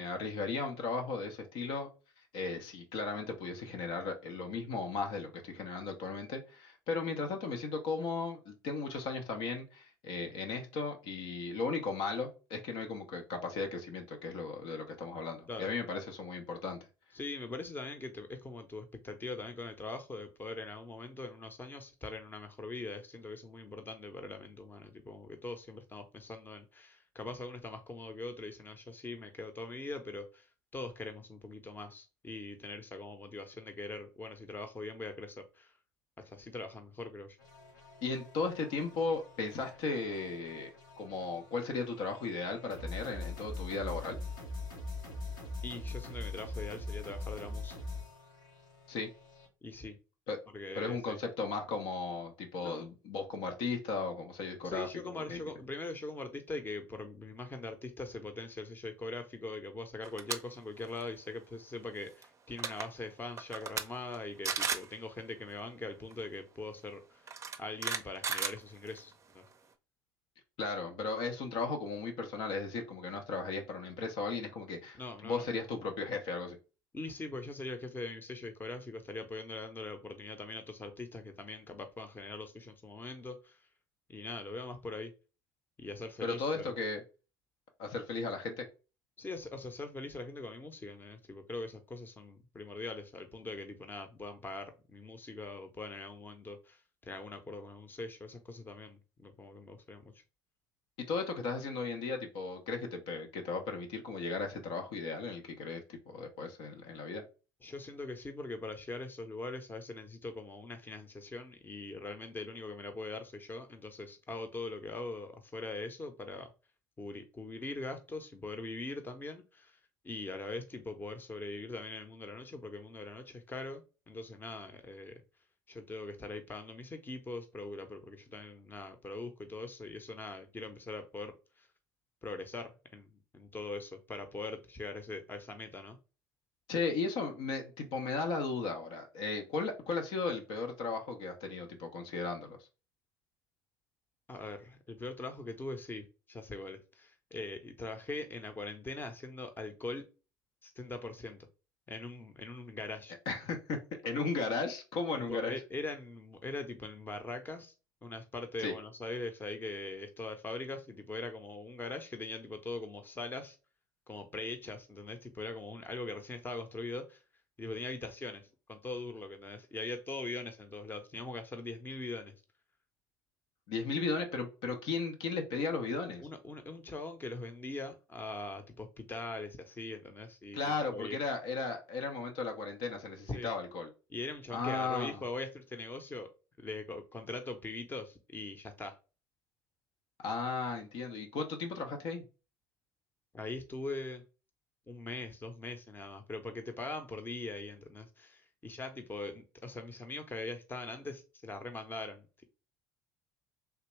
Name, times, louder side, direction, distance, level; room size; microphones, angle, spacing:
voice 1, 0.0-1.9 2.3-16.8 38.0-40.7 41.0-44.2 48.9-49.1 50.3-50.4 50.7-54.9 55.1-55.4 70.6-76.6 86.2-87.0 87.8-88.6 101.0-107.2 136.7-142.6 153.3-153.8 154.0-155.6 158.6-158.7 173.7-176.2 180.5-183.9 184.5-185.2 190.2-192.2, left 4 dB, 60° left, 0.7 m, -36 dB
voice 2, 17.1-30.5 30.7-35.7 36.3-37.4 45.6-47.8 49.6-50.0 50.5-51.2 52.6-52.9 54.6-67.2 67.6-69.4 74.9-75.4 76.9-83.6 84.1-85.1 85.8-86.7 89.2-100.0 107.6-116.5 117.0-119.8 120.0-125.2 125.7-131.7 132.2-136.0 144.3-150.0 150.6-151.5 151.9-153.2 155.3-157.7 158.0-163.6 164.1-167.2 167.6-172.3 176.2-181.2 183.3-183.5 184.1-186.3 186.6-189.0 193.3-194.2 194.9-202.4, left 2 dB, 20° left, 0.8 m, -42 dB
sound 1, 37.4-49.5, left 2 dB, 80° left, 1.1 m, -43 dB
sound 2, 60.0-60.4 60.8-61.0 62.2-62.3 62.5-62.8 63.4-63.8 64.1-64.2 64.4-64.9 66.1-66.2 67.3-69.1, right 5 dB, 30° right, 0.5 m, -34 dB
3.5 x 2.9 x 3.0 m
figure-of-eight pair, 60°, 10 cm